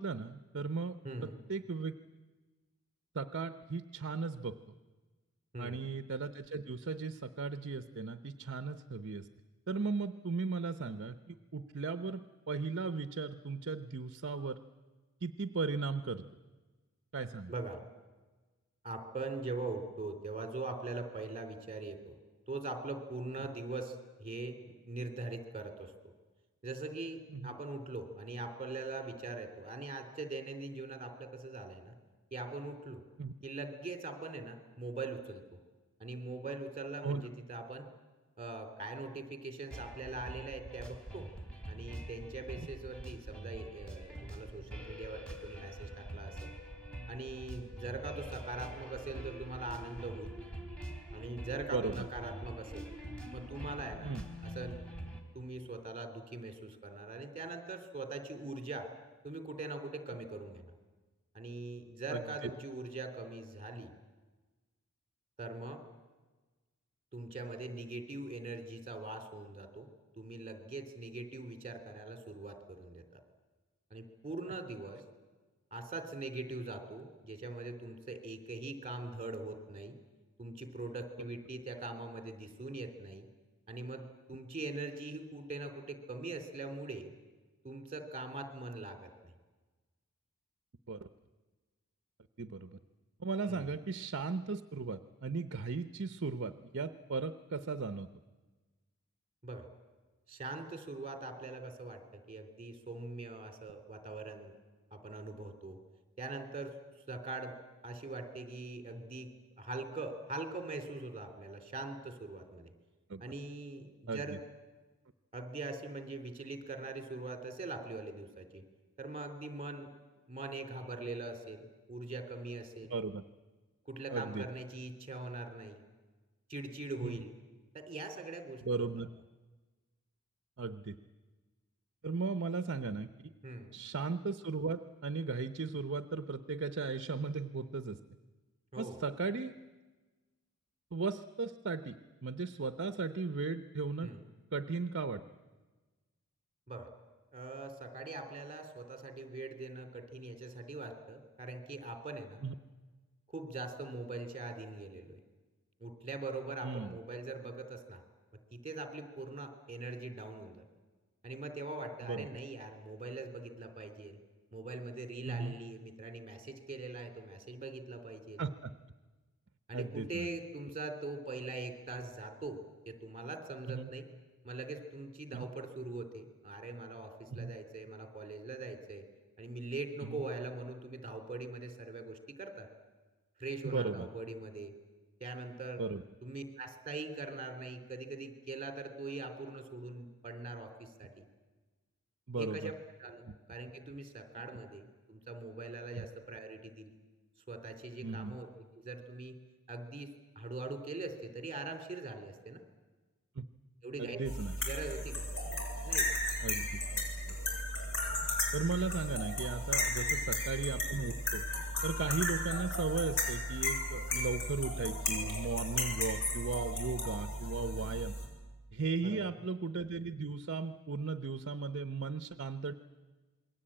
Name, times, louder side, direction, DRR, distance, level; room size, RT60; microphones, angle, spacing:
voice 1, 0.0-1.9 3.1-4.6 5.6-9.3 9.7-14.6 15.2-16.2 17.1-17.5 23.4-23.5 27.3-27.6 33.2-33.3 37.0-37.2 51.7-51.9 54.0-54.2 62.1-62.5 90.9-91.1 92.4-92.7 93.2-98.1 113.1-113.2 114.1-114.2 122.9-123.2 124.1-124.4 127.0-127.2 128.6-129.1 130.6-130.9 132.0-133.1 133.7-138.0 138.8-139.5 140.9-142.0 142.2-144.1 144.5-145.2 152.4-152.5 156.6-156.9 162.0-162.3 165.2-165.6 168.4-168.7 169.7-170.3 173.7-173.9 175.3-175.5 177.3-177.5 180.0-180.2 183.6-184.1 185.8-186.0 192.3-192.7 193.3-193.4 195.9-196.1 198.0-198.3 203.4-203.5 204.0-204.5 206.4-207.0 208.5-211.4 211.8-218.2 218.7-222.7, right 4 dB, 55° right, 11 dB, 0.8 m, -36 dB
voice 2, 1.0-1.4 5.5-5.8 17.5-17.8 18.8-22.1 22.5-24.6 24.8-25.9 26.6-32.0 32.3-33.0 33.4-35.4 36.0-37.9 38.4-41.3 41.7-46.5 47.1-50.3 51.1-52.9 53.3-54.1 54.4-54.8 55.1-58.9 59.2-60.7 61.3-63.9 65.4-65.8 67.1-69.9 70.2-73.2 73.9-75.0 75.7-80.0 80.4-83.3 83.7-87.1 87.6-89.1 93.5-93.7 99.4-99.7 100.3-104.5 104.9-105.8 106.2-106.8 107.1-107.6 107.8-109.3 109.6-112.7 113.2-114.4 115.3-118.6 119.0-119.9 120.3-122.9 123.8-125.8 126.5-127.3 127.7-128.9 133.4-133.8 138.7-139.0 144.0-144.3 146.7-146.9 147.3-152.4 153.3-155.2 155.8-158.0 158.5-160.6 161.2-164.2 164.5-168.4 169.7-174.1 174.4-179.0 179.4-182.7 183.4-184.7 185.2-185.8 186.2-191.3 192.4-192.7 193.0-197.0 197.5-198.5 198.7-199.4 199.7-202.6 203.8-204.2 204.6-205.3 205.8-206.1 210.0-210.2 214.1-214.3 219.0-219.3, right 3 dB, 25° right, 7 dB, 3.2 m, -42 dB
Guitar Jam in Ableton Live, 39.7-55.2, right 1 dB, 5° left, 3.4 m, -45 dB
sound 1, 204.2-218.3, left 1 dB, 65° left, 7.3 m, -35 dB
27.5 x 21.5 x 8.8 m, 1.2 s
head